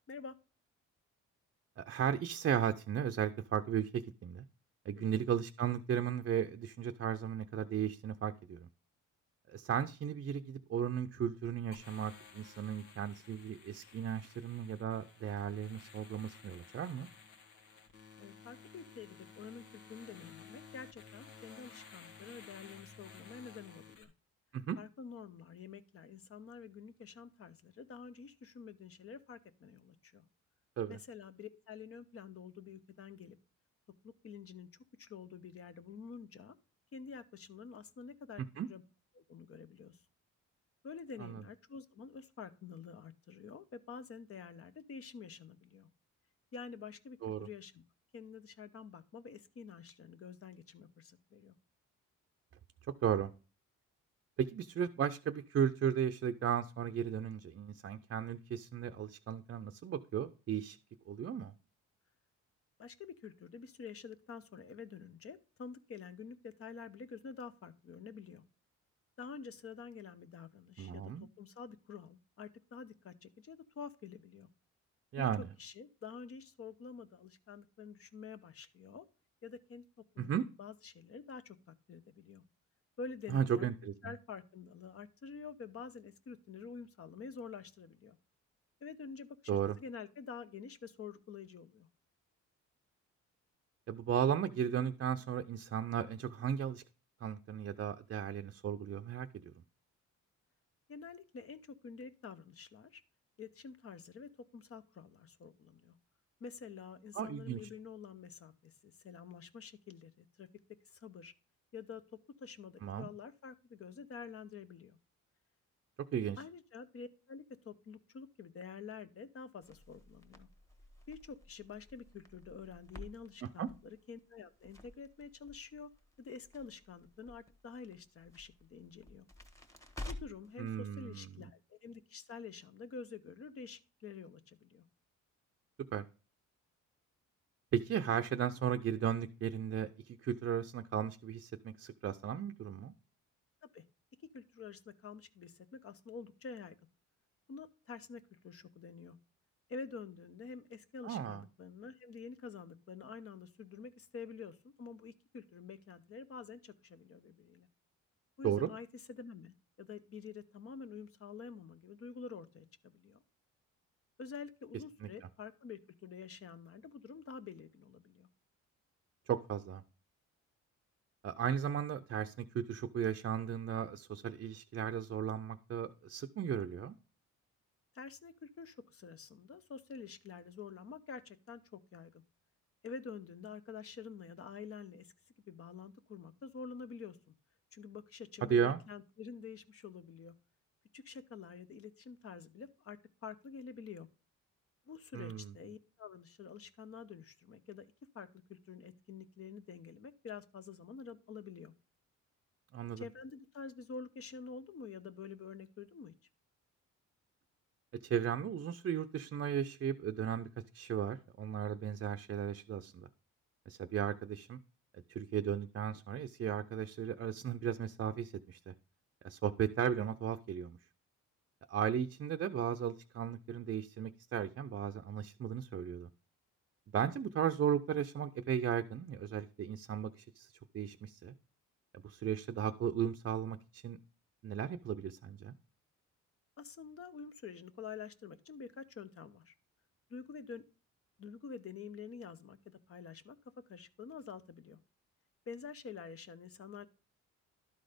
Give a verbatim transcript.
Merhaba. Eee, her iş seyahatimde, özellikle farklı bir ülkeye gittiğimde, eee, gündelik alışkanlıklarımın ve düşünce tarzımın ne kadar değiştiğini fark ediyorum. Eee, sence yeni bir yere gidip oranın kültürünü yaşamak, insanın kendisiyle ilgili eski inançlarını ya da değerlerini sorgulamasına yol açar mı? Eee, farklı bir ülkeye gidip oranın kültürünü deneyimlemek gerçekten kendi alışkanlıkları ve değerlerini sorgulamaya neden olabiliyor. Hı hı. Farklı normlar, yemekler, insanlar ve günlük yaşam tarzları daha önce hiç düşünmediğin şeyleri fark etmene yol açıyor. Tabii. Mesela bireyselliğin ön planda olduğu bir ülkeden gelip topluluk bilincinin çok güçlü olduğu bir yerde bulununca kendi yaklaşımlarının aslında ne Hı kadar hı. kültüre bağlı olduğunu görebiliyorsun. Böyle Anladım. deneyimler çoğu zaman öz farkındalığı artırıyor ve bazen değerlerde değişim yaşanabiliyor. Yani başka bir kültürü Doğru. yaşamak, kendine dışarıdan bakma ve eski inançlarını gözden geçirme fırsatı veriyor. Çok doğru. Peki bir süre başka bir kültürde yaşadıktan sonra geri dönünce insan kendi ülkesinde alışkanlıklarına nasıl bakıyor? Değişiklik oluyor mu? Başka bir kültürde bir süre yaşadıktan sonra eve dönünce tanıdık gelen günlük detaylar bile gözüne daha farklı görünebiliyor. Daha önce sıradan gelen bir davranış ya da Tamam. toplumsal bir kural artık daha dikkat çekici ya da tuhaf gelebiliyor. Birçok Yani. kişi daha önce hiç sorgulamadığı alışkanlıklarını düşünmeye başlıyor ya da kendi Hı hı. toplumundaki bazı şeyleri daha çok takdir edebiliyor. Böyle Ha, çok deneyimler kültürel enteresan. farkındalığı artırıyor ve bazen eski rutinlere uyum sağlamayı zorlaştırabiliyor. Eve dönünce bakış açısı Doğru. genellikle daha geniş ve sorgulayıcı oluyor. Ya, bu bağlamda geri döndükten sonra insanlar en çok hangi alışkanlıklarını ya da değerlerini sorguluyor merak ediyorum. Genellikle en çok gündelik davranışlar, iletişim tarzları ve toplumsal kurallar sorgulanıyor. Mesela A, insanların ilginç. birbirine olan mesafesi, selamlaşma şekilleri, trafikteki sabır ya da toplu taşımadaki Tamam. kurallar farklı bir gözle değerlendirebiliyor. Çok ilginç. Ayrıca bireysellik ve toplulukçuluk gibi değerler de daha fazla sorgulanıyor. Birçok kişi başka bir kültürde öğrendiği yeni Hı hı. alışkanlıkları kendi hayatına entegre etmeye çalışıyor ya da eski alışkanlıklarını artık daha eleştirel bir şekilde inceliyor. Bu durum hem sosyal Hımm. ilişkilerde hem de kişisel yaşamda gözle görülür değişikliklere yol açabiliyor. Süper. Peki her şeyden sonra geri döndüklerinde iki kültür arasında kalmış gibi hissetmek sık rastlanan bir durum mu? Tabii iki kültür arasında kalmış gibi hissetmek aslında oldukça yaygın. Buna tersine kültür şoku deniyor. Eve döndüğünde hem eski A! alışkanlıklarını hem de yeni kazandıklarını aynı anda sürdürmek isteyebiliyorsun ama bu iki kültürün beklentileri bazen çakışabiliyor birbiriyle. Bu yüzden Doğru. ait hissedememe ya da biriyle tamamen uyum sağlayamama gibi duygular ortaya çıkabiliyor. Özellikle uzun süre Kesinlikle. farklı bir kültürde yaşayanlarda bu durum daha belirgin olabiliyor. Çok fazla. Eee, aynı zamanda tersine kültür şoku yaşandığında sosyal ilişkilerde zorlanmak da sık mı görülüyor? Tersine kültür şoku sırasında sosyal ilişkilerde zorlanmak gerçekten çok yaygın. Eve döndüğünde arkadaşlarınla ya da ailenle eskisi gibi bağlantı kurmakta zorlanabiliyorsun. Çünkü bakış açın Hadi ve ya. beklentilerin değişmiş olabiliyor. Küçük şakalar ya da iletişim tarzı bile artık farklı gelebiliyor. Bu Hımm. süreçte yeni davranışları alışkanlığa dönüştürmek ya da iki farklı kültürün etkinliklerini dengelemek biraz fazla zaman ara- alabiliyor. Anladım. Çevrende bu tarz bir zorluk yaşayan oldu mu ya da böyle bir örnek duydun mu hiç? E, çevremde uzun süre yurt dışında yaşayıp, eee, dönen birkaç kişi var. Onlar da benzer şeyler yaşadı aslında. Mesela bir arkadaşım, eee, Türkiye'ye döndükten sonra eski arkadaşları arasında biraz mesafe hissetmişti. Ya, sohbetler bile ona tuhaf geliyormuş. E, aile içinde de bazı alışkanlıklarını değiştirmek isterken bazen anlaşılmadığını söylüyordu. Bence bu tarz zorluklar yaşamak epey yaygın. Ya, özellikle insan bakış açısı çok değişmişse. Ya, bu süreçte daha kolay uyum sağlamak için neler yapılabilir sence? Aslında uyum sürecini kolaylaştırmak için birkaç yöntem var. Duygu ve dön- duygu ve deneyimlerini yazmak ya da paylaşmak kafa karışıklığını azaltabiliyor. Benzer şeyler yaşayan insanlar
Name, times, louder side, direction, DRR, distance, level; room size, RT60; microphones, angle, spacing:
voice 1, 1.8-4.4 4.9-8.7 9.5-17.1 24.5-24.8 30.8-31.0 38.6-38.7 41.2-41.4 47.2-47.5 53.0-53.3 54.4-60.8 61.1-61.5 70.8-71.3 75.1-75.5 80.2-80.4 83.3-83.9 89.5-89.8 93.9-96.8 97.2-99.3 107.1-107.6 112.8-113.1 116.1-116.4 123.6-123.7 130.6-131.4 135.9-136.0 137.7-142.9 151.0-151.4 158.4-158.7 165.0-165.1 169.3-169.8 171.2-176.9 188.4-188.8 195.1-195.5 202.7-203.0 208.0-210.5 210.7-213.1 213.7-214.6 215.1-218.7 219.2-220.8 221.7-226.1 226.9-231.3 232.0-234.0 234.4-235.6, right 9 dB, 45° right, 6 dB, 0.6 m, -35 dB
sound 1, 11.7-24.0, left 5 dB, 85° left, 1.7 m, -56 dB
voice 2, 18.2-24.1 24.8-30.2 30.9-33.4 34.0-34.7 35.0-36.6 36.9-38.4 38.7-38.8 39.1-40.0 40.8-45.9 46.5-47.8 48.1-51.5 62.8-68.4 69.2-74.5 75.2-75.3 75.6-79.1 79.4-79.9 80.1-82.4 83.0-83.7 84.0-88.2 88.8-89.3 89.8-91.9 100.9-103.0 103.4-105.9 106.4-110.5 110.9-111.3 111.7-112.0 112.4-115.0 116.4-120.5 121.1-125.9 126.2-129.3 130.1-134.8 143.6-143.8 144.3-146.8 147.5-149.2 149.7-157.7 158.4-163.2 164.2-168.3 177.9-182.2 182.8-185.1 185.5-187.2 187.7-190.3 190.9-194.1 194.9-201.7 203.0-206.1 236.6-239.5 240.1-240.6 241.2-243.4 243.7-244.8 245.5-246.9, left 6 dB, 50° left, 12 dB, 0.9 m, -48 dB
Crackle, 119.6-130.5, left 1 dB, 10° left, 1.3 m, -52 dB
11.5 x 4.1 x 5.0 m, 0.34 s
cardioid pair, 90°, 30 cm